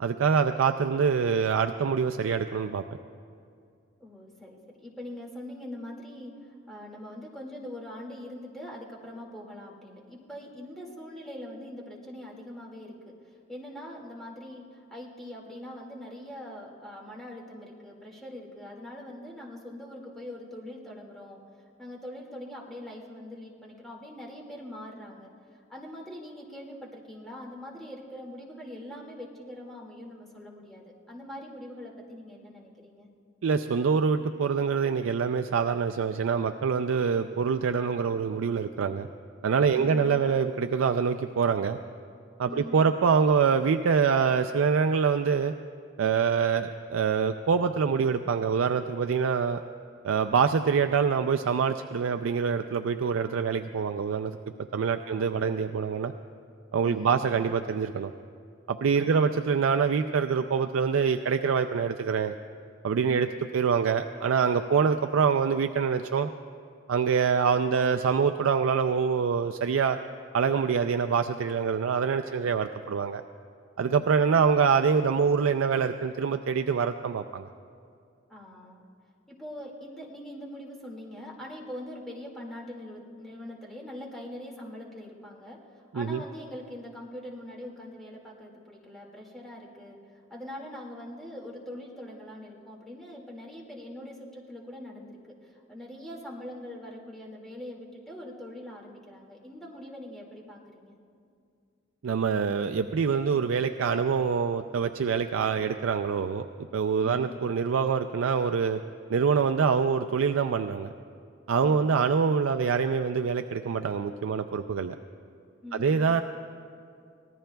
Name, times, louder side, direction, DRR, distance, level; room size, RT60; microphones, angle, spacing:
voice 1, 0.0-2.8 33.4-39.1 39.4-41.8 42.4-45.5 46.0-49.6 50.0-54.4 54.7-56.1 56.7-58.1 58.7-62.3 62.8-63.3 63.5-66.3 66.9-70.0 70.3-73.2 73.8-77.5 85.9-86.2 102.0-108.8 109.1-110.9 111.5-114.9 115.7-116.2, right 6 dB, 80° right, 7 dB, 0.4 m, -25 dB
voice 2, 4.0-13.1 13.5-21.4 21.8-33.1 39.7-40.1 42.4-42.8 55.1-55.4 56.8-57.4 58.9-59.3 63.1-63.2 74.0-74.1 78.3-78.9 79.3-90.0 90.3-101.0 107.0-107.4 111.6-112.0 115.6-116.0, left 1 dB, ahead, -3 dB, 2.0 m, -43 dB
24.5 x 18.5 x 2.3 m, 2.3 s
head